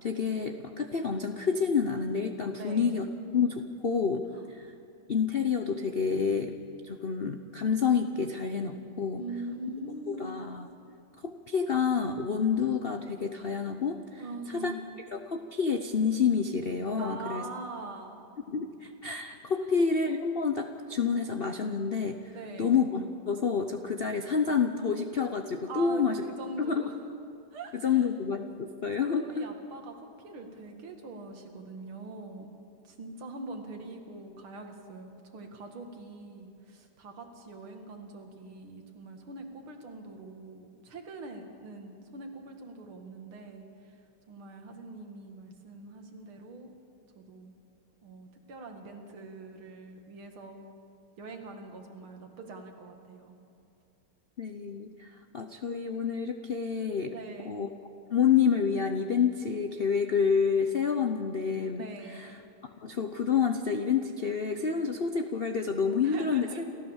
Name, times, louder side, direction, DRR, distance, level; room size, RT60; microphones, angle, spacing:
voice 1, 0.0-3.0 3.3-4.2 4.5-4.7 5.1-6.5 6.8-9.2 10.1-10.7 11.2-14.2 14.5-14.7 15.1-17.4 18.5-22.3 22.6-26.2 26.6-26.9 27.8-29.4 54.4-57.2 57.4-57.7 58.1-61.8 62.1-62.3 62.8-66.6, left 6 dB, 65° left, 6 dB, 0.5 m, -28 dB
voice 2, 2.5-2.9 4.3-4.4 9.2-10.4 14.2-14.9 17.0-18.2 22.3-22.7 25.7-27.0 27.5-28.0 29.0-32.5 32.8-43.9 44.3-46.7 47.2-47.5 48.0-50.6 51.2-53.4 57.1-57.6 61.7-62.2 66.0-66.6, right 2 dB, 85° right, 4 dB, 2.8 m, -43 dB
29.0 x 14.0 x 7.2 m, 2.6 s
omnidirectional pair, 2.2 m